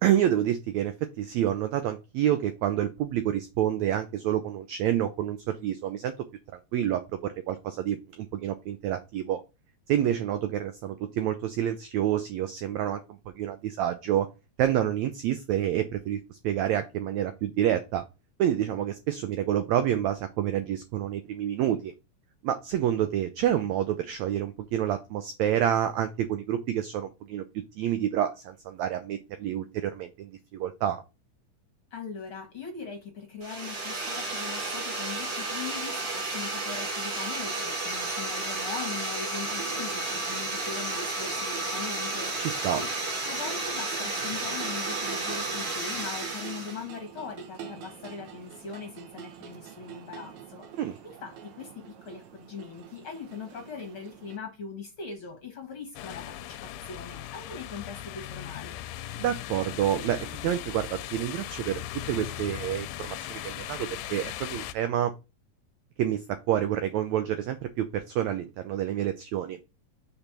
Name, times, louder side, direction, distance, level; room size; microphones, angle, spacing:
voice 1, 0.0-6.1 6.7-9.4 9.9-13.0 13.4-14.3 14.6-18.0 18.4-21.9 22.4-27.4 27.8-31.0 42.4-42.8 50.8-51.0 59.2-61.8 62.1-65.1 66.0-69.6, right 11 dB, 80° right, 1.6 m, -28 dB
voice 2, 31.9-42.9 43.2-58.7, left 6 dB, 55° left, 1.5 m, -40 dB
sound 1, 33.4-46.9, right 2 dB, 35° right, 2.4 m, -32 dB
sound 2, 39.4-54.4, right 10 dB, 65° right, 2.1 m, -46 dB
sound 3, 55.9-64.7, left 12 dB, 80° left, 2.0 m, -38 dB
5.2 x 4.3 x 5.9 m
omnidirectional pair, 3.9 m